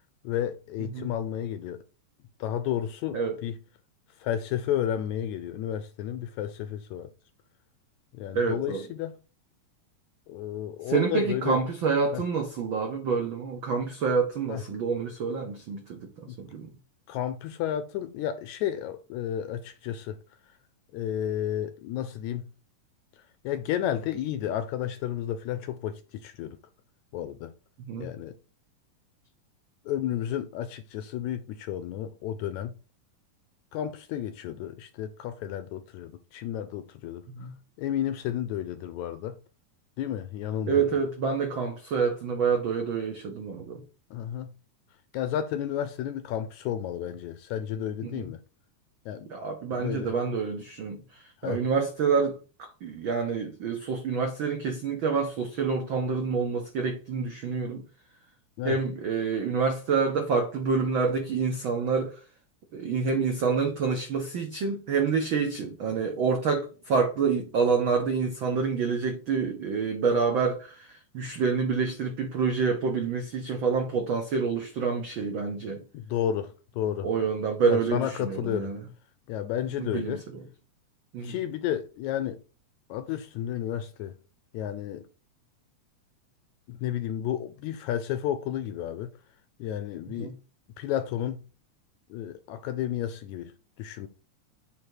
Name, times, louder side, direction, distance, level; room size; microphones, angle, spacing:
voice 1, 0.2-1.8 2.4-3.5 4.2-7.1 8.1-9.2 10.3-11.6 12.1-12.2 14.5-14.6 16.3-16.4 17.1-20.2 20.9-22.5 23.4-26.6 27.1-27.5 28.0-28.3 29.8-32.8 33.7-37.2 37.8-39.4 40.0-40.9 44.1-44.5 45.1-48.4 49.0-49.3 49.7-50.1 51.4-51.6 58.6-58.8 75.9-77.1 77.7-78.7 79.3-80.2 81.2-82.4 82.9-84.1 84.5-85.1 86.7-89.1 89.6-90.3 90.8-91.4 92.1-94.1, left 10 dB, 80° left, 1.7 m, -32 dB
voice 2, 8.3-8.8 10.9-16.7 27.9-28.1 37.3-37.5 40.7-43.8 48.0-48.3 49.3-57.9 58.6-62.2 62.7-75.8 77.0-78.8 79.8-80.2 81.1-81.4 90.2-90.3, right 5 dB, 80° right, 1.1 m, -27 dB
8.0 x 3.4 x 4.6 m
omnidirectional pair, 3.7 m